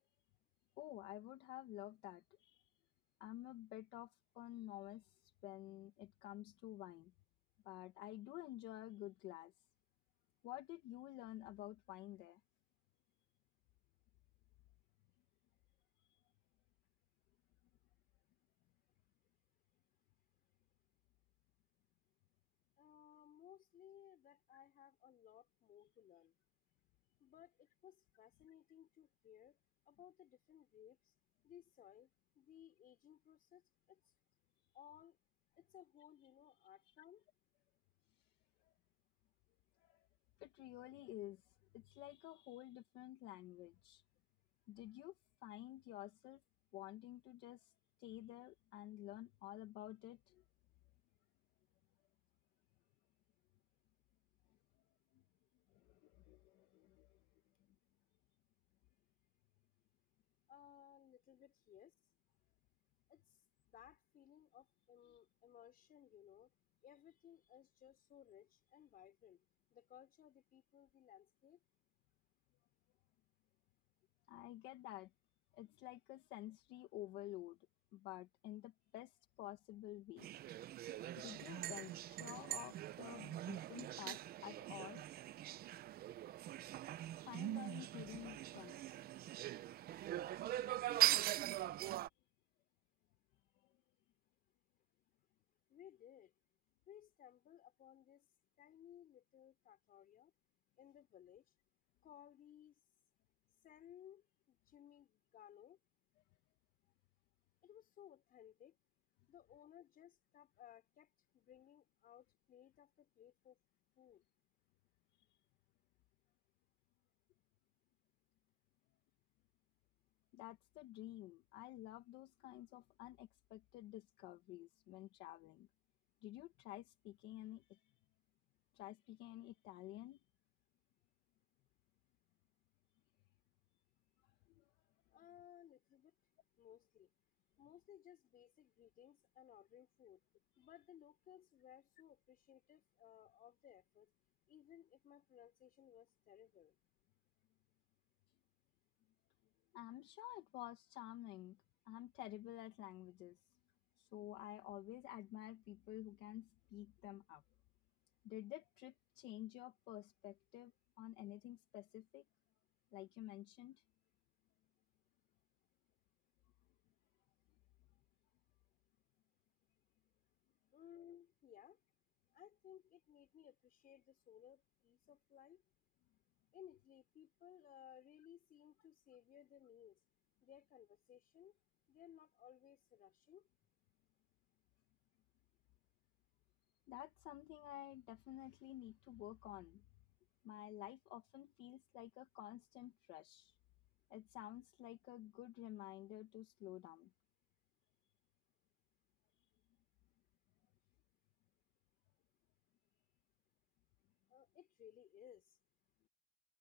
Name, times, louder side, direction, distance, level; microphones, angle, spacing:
voice 1, 0.8-2.7 3.2-7.1 7.6-9.5 10.4-12.4 16.1-16.2 38.6-38.7 39.8-40.1 40.4-44.0 44.7-45.1 45.4-46.4 46.7-47.7 48.0-50.4 55.1-55.2 55.7-57.2 65.1-65.2 74.3-75.1 75.5-77.6 77.9-80.3 81.2-85.0 87.2-89.0 93.6-93.7 120.3-125.7 126.2-127.8 128.7-130.2 134.6-134.7 149.7-153.4 154.0-157.4 158.2-160.7 161.0-162.2 162.9-163.8 186.9-189.8 190.4-193.6 194.1-197.1, left 15 dB, 90° left, 1.6 m, -52 dB
voice 2, 22.8-26.3 27.2-29.6 29.9-31.1 31.4-32.1 32.4-33.6 33.9-34.0 34.7-35.2 35.6-37.2 60.5-61.9 63.1-63.2 63.7-66.5 66.8-69.4 69.7-71.6 95.7-96.3 96.9-98.3 98.6-100.3 100.8-101.4 102.0-102.7 103.6-105.8 107.6-108.8 109.3-111.1 111.3-113.6 114.0-114.2 135.1-136.1 136.6-137.1 137.6-140.2 140.6-144.1 144.5-146.8 170.7-171.8 172.3-175.6 176.5-180.0 180.4-181.5 181.9-183.5 204.3-205.6, left 10 dB, 60° left, 5.4 m, -61 dB
sound 1, 80.2-92.1, right 14 dB, 65° right, 0.8 m, -42 dB
cardioid pair, 110°, 17 cm